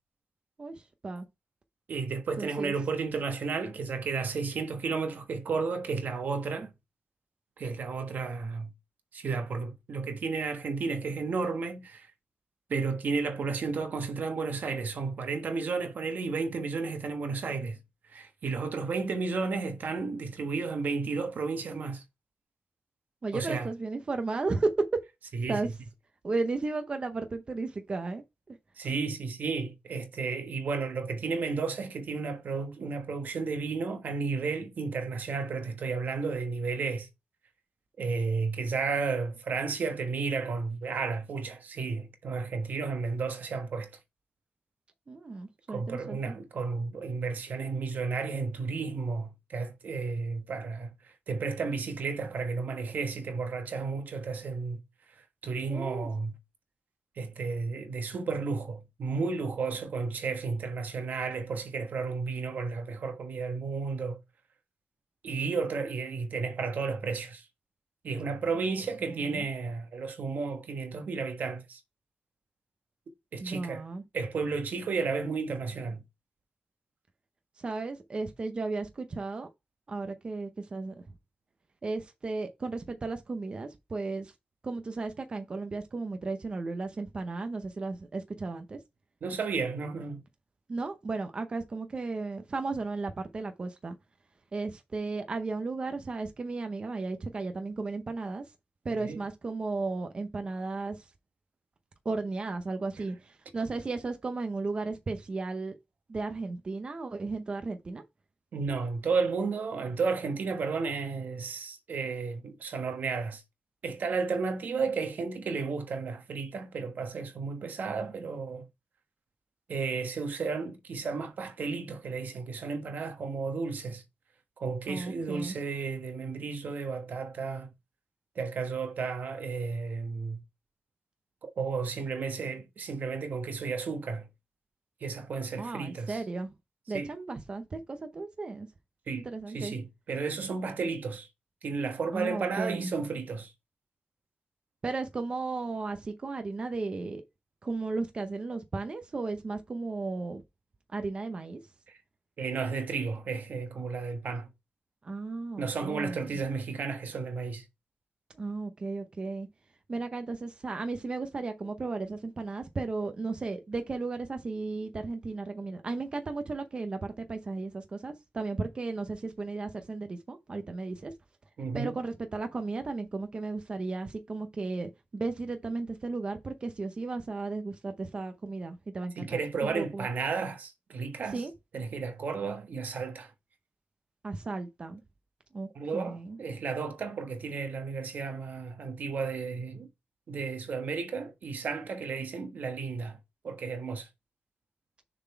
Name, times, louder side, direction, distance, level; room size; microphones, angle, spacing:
voice 1, 0.6-1.2 2.4-2.7 23.2-24.9 25.5-25.7 26.2-28.6 45.1-46.3 55.7-56.1 68.6-68.7 69.0-69.5 73.4-74.0 77.6-79.5 79.9-81.0 81.8-84.3 84.6-88.8 90.7-94.0 94.5-98.4 98.8-101.1 102.0-105.7 106.1-108.0 124.9-125.5 135.6-136.5 136.9-138.7 139.2-139.7 142.1-142.9 144.8-147.2 147.6-150.4 150.9-151.6 155.0-156.3 158.3-159.5 159.9-171.1 171.7-180.1 181.3-181.5 184.2-185.0 185.5-186.4, right 3 dB, 35° right, 0.7 m, -35 dB
voice 2, 1.9-6.7 7.6-8.7 9.1-12.1 12.7-17.8 18.1-22.0 23.3-23.7 25.3-25.6 28.8-37.1 38.0-43.9 45.7-54.8 55.2-56.3 57.2-64.2 65.2-67.5 68.0-71.8 73.3-73.8 74.1-76.0 89.2-90.2 98.9-99.2 108.5-113.4 113.8-118.6 119.7-124.0 124.6-127.7 128.3-130.4 131.4-134.3 135.0-136.2 136.9-137.1 139.1-139.3 139.5-141.3 141.6-143.5 151.9-152.0 152.4-154.5 155.6-157.6 171.6-171.9 179.2-181.5 181.7-183.3 185.7-189.9 190.3-193.2 193.4-194.1, right 4 dB, 70° right, 1.3 m, -33 dB
6.7 x 4.1 x 4.4 m
wide cardioid pair, 165°, 3 cm